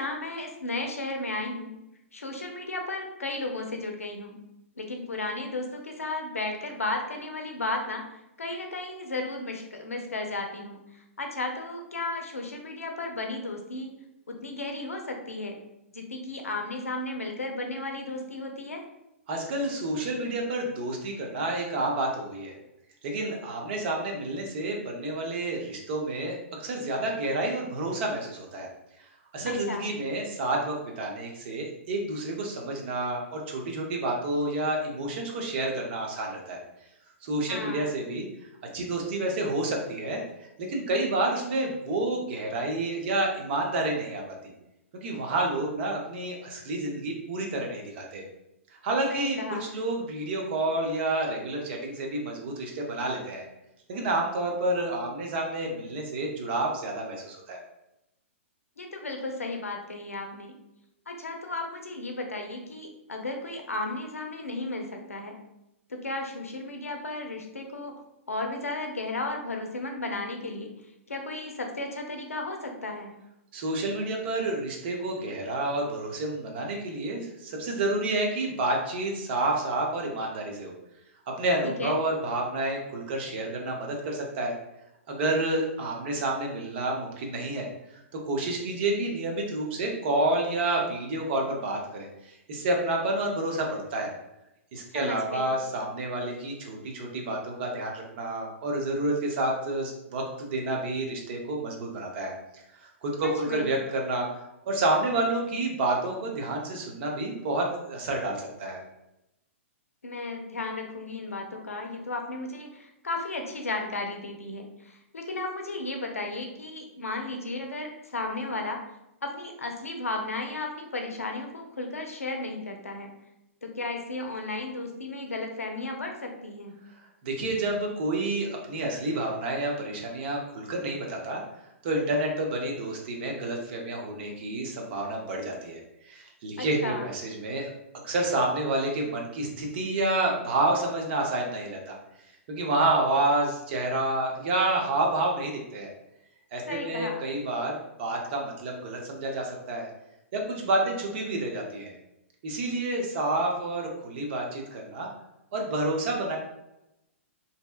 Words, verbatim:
जहाँ मैं इस नए शहर में आई हूँ, सोशल मीडिया पर कई लोगों से जुड़ गई हूँ, लेकिन पुराने दोस्तों के साथ बैठकर बात करने वाली बात ना कहीं ना कहीं जरूर मिस कर, मिस कर जाती हूँ। अच्छा, तो क्या सोशल मीडिया पर बनी दोस्ती उतनी गहरी हो सकती है, जितनी कि आमने-सामने मिलकर बनने वाली दोस्ती होती है? आजकल सोशल मीडिया पर दोस्ती करना एक आम बात हो गई है, लेकिन आमने सामने मिलने से बनने वाले रिश्तों में अक्सर ज्यादा गहराई और भरोसा महसूस होता है। असल अच्छा। जिंदगी में साथ वक्त बिताने से एक दूसरे को समझना और छोटी छोटी बातों या इमोशंस को शेयर करना आसान रहता है। सोशल मीडिया हाँ। से भी अच्छी दोस्ती वैसे हो सकती है, लेकिन कई बार उसमें वो गहराई या ईमानदारी नहीं आ पाती, क्योंकि वहां लोग ना अपनी असली जिंदगी पूरी तरह नहीं दिखाते। सही हालांकि कहा। कुछ लोग वीडियो कॉल या रेगुलर चैटिंग से भी मजबूत रिश्ते बना लेते हैं, लेकिन आमतौर पर आमने सामने मिलने से जुड़ाव ज्यादा महसूस होता है। ये तो बिल्कुल सही बात कही है आपने। अच्छा, तो आप मुझे ये बताइए कि अगर कोई आमने-सामने नहीं मिल सकता है, तो क्या सोशल मीडिया पर रिश्ते को और भी ज़्यादा गहरा और भरोसेमंद बनाने के लिए क्या कोई सबसे अच्छा तरीका हो सकता है? सोशल मीडिया पर रिश्ते को गहरा और भरोसेमंद बनाने के लिए सबसे जरूरी है कि बातचीत साफ साफ और ईमानदारी से हो। अपने ठीक है। अनुभव और भावनाएं खुलकर शेयर करना मदद कर सकता है। अगर आमने सामने मिलना मुमकिन नहीं है, तो कोशिश कीजिए कि नियमित रूप से कॉल या वीडियो कॉल पर बात करें। इससे अपनापन और भरोसा बढ़ता है। इसके समझ अलावा गई। सामने वाले की छोटी छोटी बातों का ध्यान रखना और जरूरत के साथ वक्त देना भी रिश्ते को मजबूत बनाता है। खुद को सच खुलकर में। व्यक्त करना और सामने वालों की बातों को ध्यान से सुनना भी बहुत असर डाल सकता है। मैं ध्यान रखूंगी इन बातों का। ये तो आपने मुझे काफी अच्छी जानकारी दे दी है। लेकिन आप मुझे ये बताइए कि मान लीजिए अगर सामने वाला अपनी असली भावनाएं या अपनी परेशानियों को खुलकर शेयर नहीं करता है, तो क्या इससे ऑनलाइन दोस्ती में गलतफहमियां बढ़ सकती हैं? देखिए, जब कोई अपनी असली भावनाएं या परेशानियां खुलकर नहीं बताता, तो इंटरनेट पर बनी दोस्ती में गलतफहमियां होने की संभावना बढ़ जाती है। लिखे अच्छा। गए मैसेज में अक्सर सामने वाले के मन की स्थिति या भाव समझना आसान नहीं रहता, क्योंकि वहां आवाज, चेहरा या हाव भाव नहीं दिखते हैं। ऐसे सही में कहा। कई बार बात का मतलब गलत समझा जा सकता है या कुछ बातें छुपी भी रह जाती हैं। इसीलिए साफ और खुली बातचीत करना और भरोसा बनाए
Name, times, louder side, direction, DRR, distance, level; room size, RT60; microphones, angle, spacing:
voice 1, 0.0-1.7 2.1-4.4 4.8-8.0 8.4-13.9 14.3-15.6 15.9-18.8 29.5-29.9 37.5-37.9 49.1-49.6 58.8-60.5 61.1-65.4 65.9-67.9 68.3-70.7 71.1-73.1 81.6-82.0 94.9-95.5 103.2-103.7 110.0-118.8 119.2-123.1 123.6-126.7 136.6-137.1 146.7-147.2, left 2 dB, 85° left, 3 dB, 0.5 m, -34 dB
voice 2, 19.3-22.5 23.0-28.7 29.3-36.6 37.2-38.3 38.7-40.2 40.6-44.4 44.9-48.2 48.8-53.4 53.9-57.6 73.5-80.7 81.4-84.5 85.1-87.7 88.3-94.1 94.7-102.3 102.8-104.3 104.7-108.8 127.2-131.4 131.8-137.7 138.0-142.0 142.5-145.9 146.5-149.9 150.3-151.9 152.4-155.1 155.5-156.4, right 2 dB, 50° right, 0 dB, 0.6 m, -29 dB
2.7 x 2.1 x 2.2 m, 0.88 s
figure-of-eight pair, 115°, 7 cm